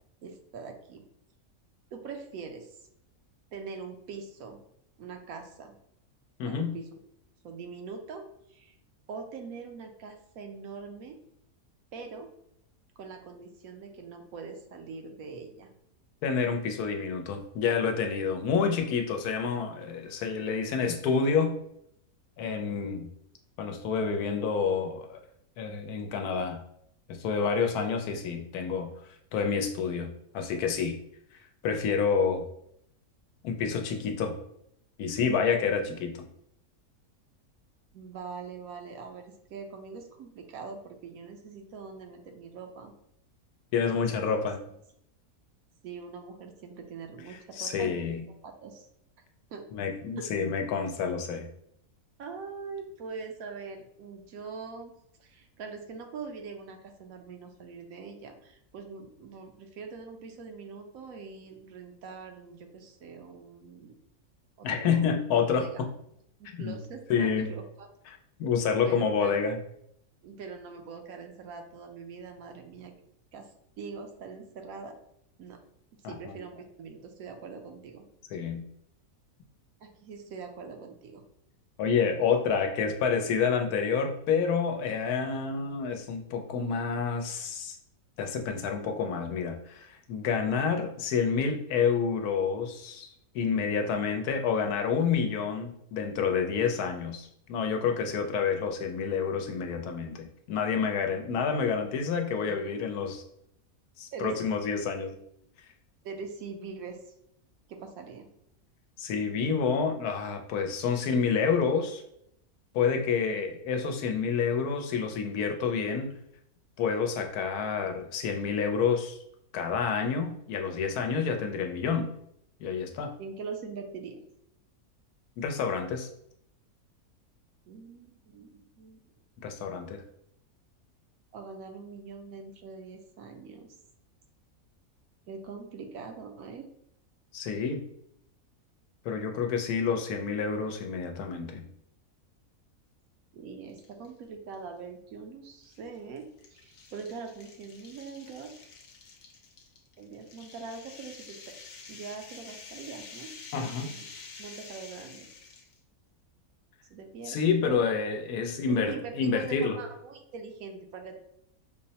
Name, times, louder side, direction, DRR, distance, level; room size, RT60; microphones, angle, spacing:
voice 1, 0.2-1.1 1.9-2.8 3.5-4.6 5.0-5.8 6.4-7.0 7.4-8.7 9.1-11.2 11.9-12.3 13.0-15.7 35.8-35.9 37.9-42.9 43.9-44.4 45.8-48.0 48.4-48.9 49.5-49.7 52.2-64.0 64.6-65.1 65.5-65.8 66.4-67.9 68.8-69.3 70.2-72.9 73.3-75.0 75.4-75.6 76.0-78.0 78.3-78.5 79.8-81.2 104.1-104.4 106.0-107.0 107.7-108.3 123.2-124.2 127.7-129.0 131.3-133.7 135.3-136.7 143.3-146.2 146.5-148.6 150.0-151.5 151.9-153.3 153.8-153.9 154.4-155.3 156.9-157.4 158.7-161.1, right 5 dB, 75° right, 5 dB, 1.0 m, -43 dB
voice 2, 6.4-6.8 16.2-21.6 22.4-23.1 23.6-25.2 25.6-26.6 27.1-28.9 29.3-31.0 31.6-32.5 33.4-34.3 35.0-36.3 43.7-44.6 47.6-48.2 49.7-51.5 64.6-65.7 66.4-66.8 67.1-67.5 68.4-69.6 76.0-76.4 78.3-78.6 81.8-87.8 88.2-93.1 93.3-103.2 104.0-105.2 109.0-112.0 112.7-116.1 116.8-119.2 119.5-122.1 122.6-123.1 125.4-126.1 129.4-130.0 137.3-137.8 139.0-141.6 153.5-153.9 157.3-159.8, left 6 dB, 90° left, 4 dB, 1.1 m, -28 dB
sound 1, 143.7-144.1 144.5-144.6 145.6-155.8, left 4 dB, 70° left, 1.0 m, -48 dB
5.3 x 2.0 x 2.7 m, 0.74 s
omnidirectional pair, 1.6 m